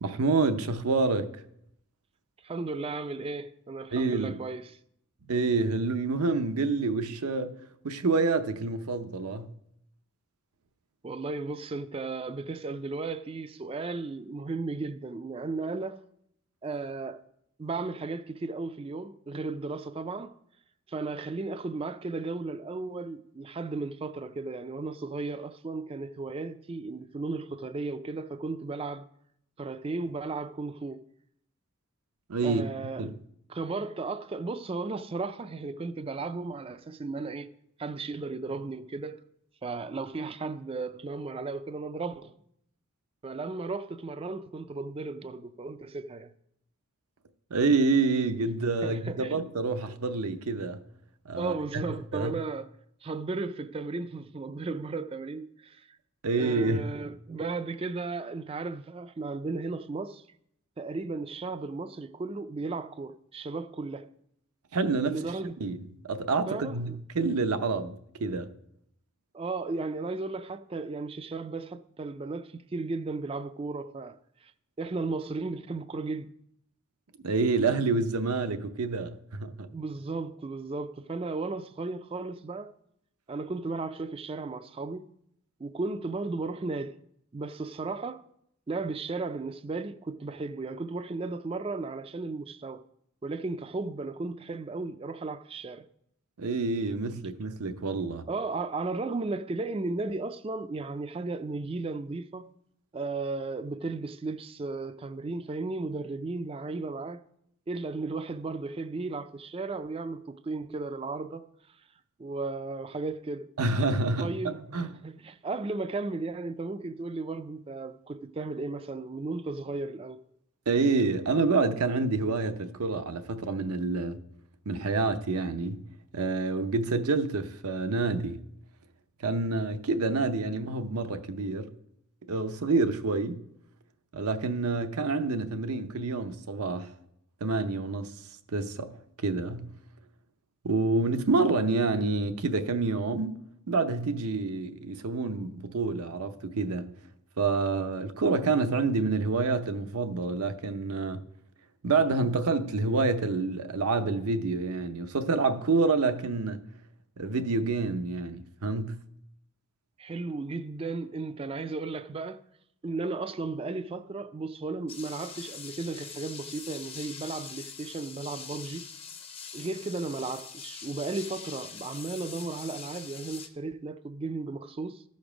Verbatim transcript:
محمود شخبارك؟ الحمد لله. عامل ايه؟ انا الحمد لله ايه. كويس. ايه المهم قل لي وش وش هواياتك المفضلة؟ والله بص، انت بتسأل دلوقتي سؤال مهم جدا لان انا آه بعمل حاجات كتير قوي في اليوم غير الدراسة طبعا. فانا خليني اخد معاك كده جولة الاول لحد من فترة كده، يعني وانا صغير اصلا كانت هواياتي الفنون القتالية وكده، فكنت بلعب كاراتيه وبلعب كونغ فو. ايه مثل. آه كبرت اكتر. بص، هو انا الصراحه يعني كنت بلعبهم على اساس ان انا ايه، محدش يقدر يضربني وكده، فلو في حد اتنمر عليا وكده انا اضربه. فلما رحت اتمرنت كنت بتضرب برضه، فقلت اسيبها يعني. ايه ايه إيه، قد قد جربت اروح احضر لي كذا. اه آه بالظبط. طب جلسة. انا هتضرب في التمرين واتضرب بره التمرين. ايه. آه بعد كده انت عارف بقى، احنا عندنا هنا في مصر تقريبا الشعب المصري كله بيلعب كوره، الشباب كلها. حنا نفس لدرجه الشيء، أعت- اه اعتقد كل العرب كذا. اه يعني انا عايز اقول لك، حتى يعني مش الشباب بس، حتى البنات في كتير جدا بيلعبوا كوره، فاحنا المصريين بنحب الكوره جدا. ايه الاهلي والزمالك وكذا. بالظبط بالظبط. فانا وانا صغير خالص بقى، انا كنت بلعب شويه في الشارع مع اصحابي، وكنت برضو بروح نادي. بس الصراحه لعب الشارع بالنسبه لي كنت بحبه، يعني كنت بروح النادي اتمرن علشان المستوى، ولكن كحب انا كنت احب قوي اروح العب في الشارع. ايه ايه مثلك مثلك والله. اه ع- على الرغم انك تلاقي ان النادي اصلا يعني حاجه نجيله نظيفه، آه بتلبس لبس آه تمرين، فاهمني، مدربين لعيبه معاك، الا ان الواحد برضه يحب يلعب في الشارع ويعمل طوبتين كده للعارضه وحاجات كده. طيب، قبل ما اكمل يعني، انت ممكن تقول لي برضه انت كنت بتعمل ايه مثلا من وانت صغير الاول؟ ايه انا بعد كان عندي هواية الكرة على فترة من ال من حياتي يعني. آه وقد سجلت في آه، نادي. كان آه، كذا نادي يعني ما هو بمرة كبير. آه صغير شوي. لكن آه كان عندنا تمرين كل يوم الصباح ثمانية ونص تسع كذا. ونتمرن يعني كذا كم يوم بعدها تجي يسوون بطولة عرفت وكذا. فالكرة كانت عندي من الهوايات المفضلة، لكن آه، بعدها انتقلت لهواية الألعاب الفيديو يعني، وصرت ألعب كورة لكن فيديو جيم يعني فهمت؟ حلو جدا. انت انا عايز اقول لك بقى ان انا اصلا بقالي فتره، بص هو انا ما لعبتش قبل كده غير حاجات بسيطه، يعني زي بلعب بلاي ستيشن، بلعب بابجي. غير كده انا ما لعبتش، وبقالي فتره عمال ادور على العاب، يعني انا اشتريت لابتوب جيمنج مخصوص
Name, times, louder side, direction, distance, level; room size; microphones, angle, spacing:
voice 1, 0.0-1.3 3.9-4.4 5.3-7.6 7.8-9.5 32.3-32.6 33.0-33.1 47.5-50.8 51.3-51.8 52.1-52.4 56.2-56.9 64.7-65.2 65.6-65.8 66.0-68.5 77.2-79.7 96.4-98.3 113.6-114.9 120.7-124.2 124.7-125.8 126.1-128.4 129.2-131.7 132.3-133.4 134.1-136.9 137.4-138.1 138.5-139.7 140.6-143.4 143.7-146.9 147.4-151.2 151.8-156.6 157.2-159.0, right 3 dB, 80° right, 0.6 m, -28 dB
voice 2, 2.4-4.8 11.0-16.0 16.6-17.2 17.6-20.3 20.9-29.1 29.6-31.0 32.4-33.1 33.5-37.5 37.8-39.2 39.6-42.4 43.2-46.3 48.8-49.4 51.4-52.7 53.0-56.0 56.4-60.2 60.8-64.1 65.0-65.6 66.5-67.0 69.3-74.5 74.8-76.3 79.7-82.7 83.3-85.1 85.6-87.0 87.3-88.2 88.7-92.8 93.2-95.9 98.3-102.5 102.9-107.2 107.7-111.5 112.2-113.5 114.2-120.2 160.0-162.4 162.8-168.9 169.5-175.0, right 3 dB, 25° right, 0.3 m, -35 dB
sound 1, 164.9-173.5, left 6 dB, 25° left, 0.6 m, -43 dB
13.5 x 5.3 x 5.0 m
head